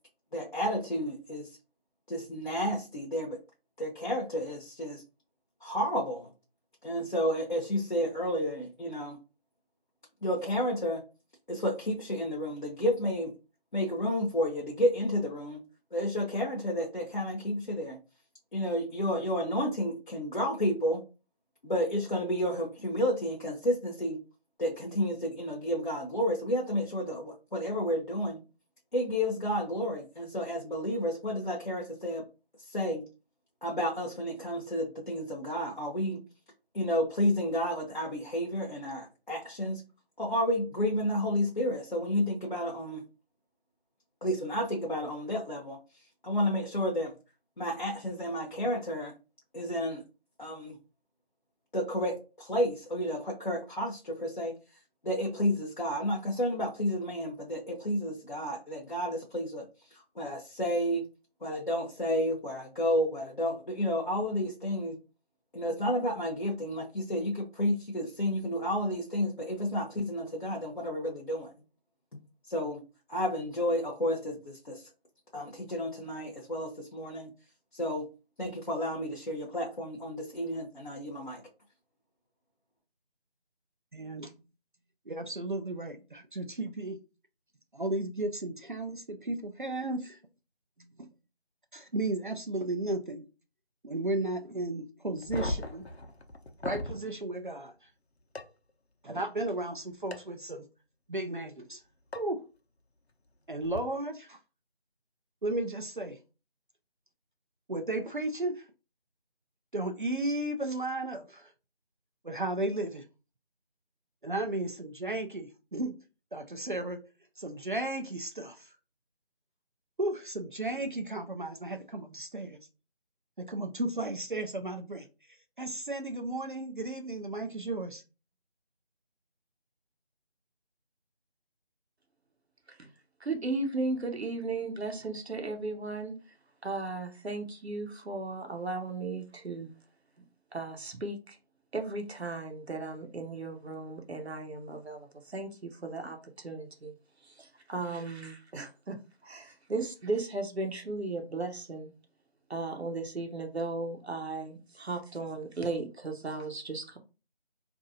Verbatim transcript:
their attitude is just nasty. Their their character is just horrible. And so, as you said earlier, you know, your character is what keeps you in the room. The gift may make room for you to get into the room, but it's your character that, that kind of keeps you there. You know, your your anointing can draw people, but it's going to be your humility and consistency that continues to, you know, give God glory. So we have to make sure that whatever we're doing, it gives God glory. And so as believers, what does our character say, say about us when it comes to the, the things of God? Are we, you know, pleasing God with our behavior and our actions, or are we grieving the Holy Spirit? So when you think about it on, at least when I think about it on that level, I want to make sure that my actions and my character is in um, the correct place, or, you know, correct posture per se, that it pleases God. I'm not concerned about pleasing man, but that it pleases God, that God is pleased with what I say, what I don't say, where I go, what I don't do, you know, all of these things. You know, it's not about my gifting. Like you said, you can preach, you can sing, you can do all of these things, but if it's not pleasing unto God, then what are we really doing? So I've enjoyed, of course, this this, this um, teaching on tonight as well as this morning. So thank you for allowing me to share your platform on this evening, and I'll use my mic. And you're absolutely right, Doctor T P. All these gifts and talents that people have means absolutely nothing when we're not in position, right position with God. And I've been around some folks with some big names. Whew. And Lord, let me just say, what they preaching don't even line up with how they living. And I mean some janky, Doctor Sarah, some janky stuff. Whew, some janky compromise. And I had to come up the stairs. I come up two flights of stairs, so I'm out of breath. Pastor Sandy, good morning, good evening. The mic is yours. Good evening, good evening. Blessings to everyone. Uh, thank you for allowing me to uh, speak every time that I'm in your room and I am available. Thank you for the opportunity. Um, this this has been truly a blessing uh, on this evening, though I hopped on late because I was just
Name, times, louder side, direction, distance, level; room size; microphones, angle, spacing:
voice 1, 0.3-1.6 2.1-3.4 3.8-5.0 5.6-6.3 6.8-9.2 10.2-11.0 11.5-13.3 13.7-15.6 15.9-18.0 18.5-21.0 21.6-24.2 24.6-28.4 28.9-32.2 32.6-33.0 33.6-36.2 36.7-39.8 40.2-43.0 44.2-45.8 46.2-47.1 47.6-49.1 49.5-50.0 50.4-50.8 51.7-54.5 55.0-59.6 59.9-61.0 61.4-65.0 65.5-71.5 72.1-72.2 72.5-72.8 73.1-74.9 75.3-77.3 77.7-78.1 78.4-81.4, equal, 50° left, 0.7 m, -31 dB
voice 2, 83.9-84.3 85.1-87.0 87.7-90.2 90.8-91.1 91.7-93.3 93.8-95.9 96.6-97.9 99.0-100.7 101.1-101.8 102.1-102.4 103.5-104.4 105.4-106.2 107.7-108.7 109.7-111.5 112.2-113.0 114.2-115.9 116.3-117.0 117.4-118.8 120.0-122.6 123.4-128.0, right 2 dB, 55° right, 0.5 m, -34 dB
sound 1, 95.2-97.0 98.4-98.5 100.1-100.2 102.1-102.2 103.6-103.8, left 2 dB, 85° left, 0.7 m, -36 dB
voice 3, 133.2-136.2 136.6-139.7 140.5-141.4 141.7-146.9 147.2-149.0 149.2-151.9 152.5-157.0, right 3 dB, 85° right, 0.9 m, -36 dB
4.2 x 2.6 x 2.6 m
figure-of-eight pair, 170°, 32 cm